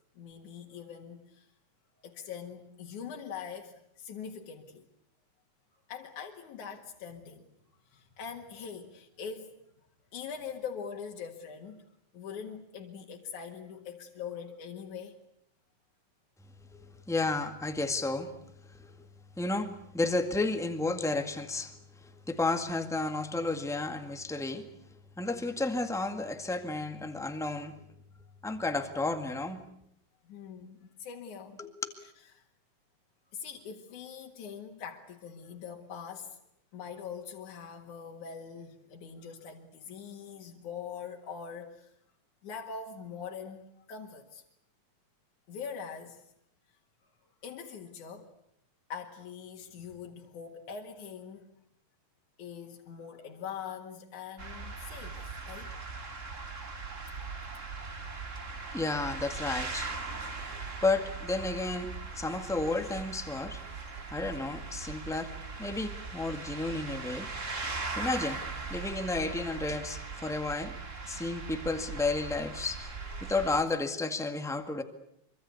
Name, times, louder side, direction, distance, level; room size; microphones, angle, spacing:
voice 1, 0.2-1.5 2.0-4.9 5.9-9.6 10.1-11.8 12.1-15.2 30.2-31.6 32.0-32.5 33.3-36.4 36.7-41.9 42.4-44.4 45.5-46.3 47.4-48.3 48.9-51.5 52.4-55.7, left 7 dB, 65° left, 3.2 m, -43 dB
voice 2, 16.7-18.3 18.6-19.0 19.4-21.8 22.0-27.8 28.4-29.6 31.6-31.7 58.7-60.0 60.5-63.6 64.1-68.4 68.7-70.8 71.0-74.8, left 3 dB, 5° left, 0.5 m, -32 dB
sound 1, 54.4-73.6, right 4 dB, 25° right, 2.0 m, -40 dB
25.5 x 24.5 x 8.3 m
omnidirectional pair, 3.9 m